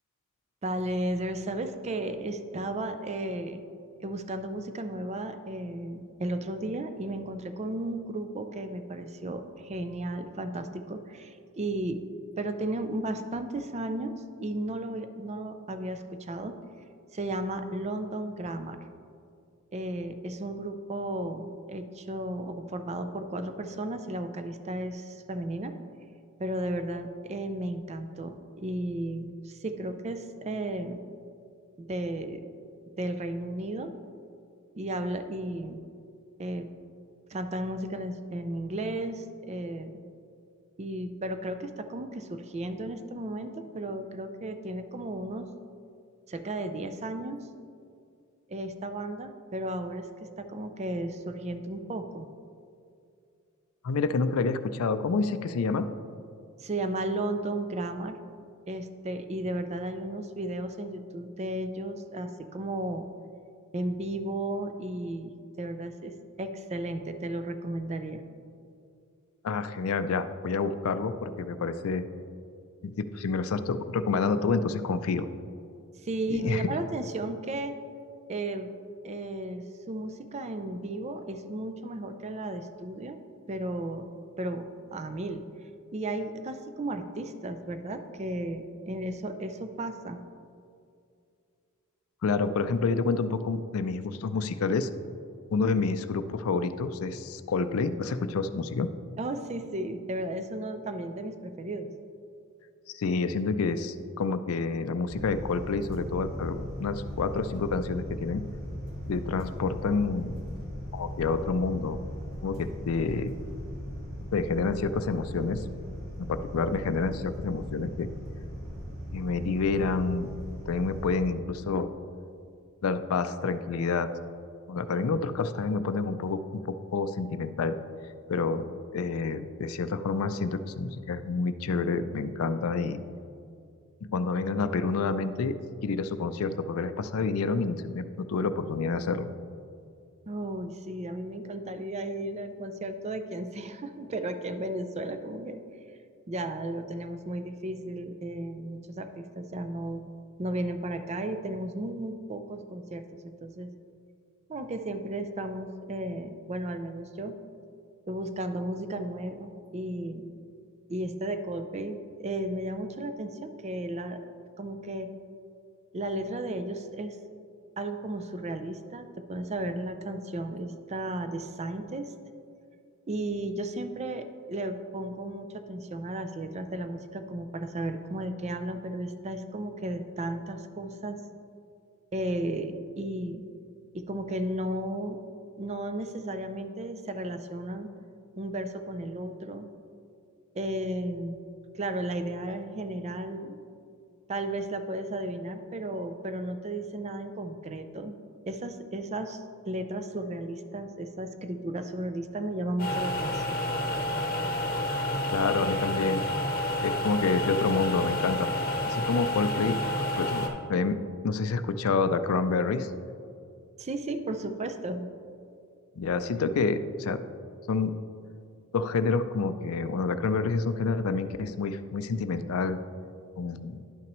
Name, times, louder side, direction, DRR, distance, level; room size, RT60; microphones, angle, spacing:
voice 1, 0.6-3.6 4.0-12.0 12.4-14.1 14.4-16.5 17.1-18.8 19.7-25.7 26.4-31.0 31.8-32.4 33.0-33.9 34.7-35.8 36.4-36.7 37.3-40.0 40.8-45.5 46.3-47.5 48.5-50.1 50.4-52.3 56.6-58.2 58.7-63.1 63.7-68.2 76.0-77.8 78.3-78.7 79.0-83.2 83.5-84.1 84.4-85.4 85.9-90.2 99.2-101.9 140.3-145.6 146.3-150.1 150.4-153.7 154.5-157.4 158.1-160.3 160.9-164.2 164.6-165.1 165.9-167.2 167.8-172.1 173.1-181.2 182.1-183.4 183.9-185.2 185.6-187.9 188.4-189.7 190.5-191.4 191.7-193.6 194.3-198.2 198.4-203.7 213.8-215.1, right 1 dB, 30° right, 8 dB, 0.4 m, -34 dB
voice 2, 53.8-55.9 69.4-72.1 72.8-75.3 76.3-76.8 92.2-94.9 95.5-98.9 102.9-108.4 109.1-110.4 110.9-112.0 112.4-113.3 114.3-115.6 116.2-118.1 119.1-120.3 120.7-121.9 122.8-124.1 124.7-126.6 126.9-127.8 128.3-128.7 128.9-133.0 134.0-135.5 135.8-139.3 205.3-206.2 206.8-208.5 208.9-211.0 211.2-212.9 216.0-217.2 217.7-218.0 218.7-222.8 223.4-223.8, left 4 dB, 75° left, 11 dB, 0.4 m, -28 dB
sound 1, 105.1-121.2, equal, 75° right, 2.0 m, -39 dB
sound 2, 202.8-210.5, left 1 dB, 45° left, 0.9 m, -29 dB
11.0 x 5.8 x 3.1 m, 2.4 s
head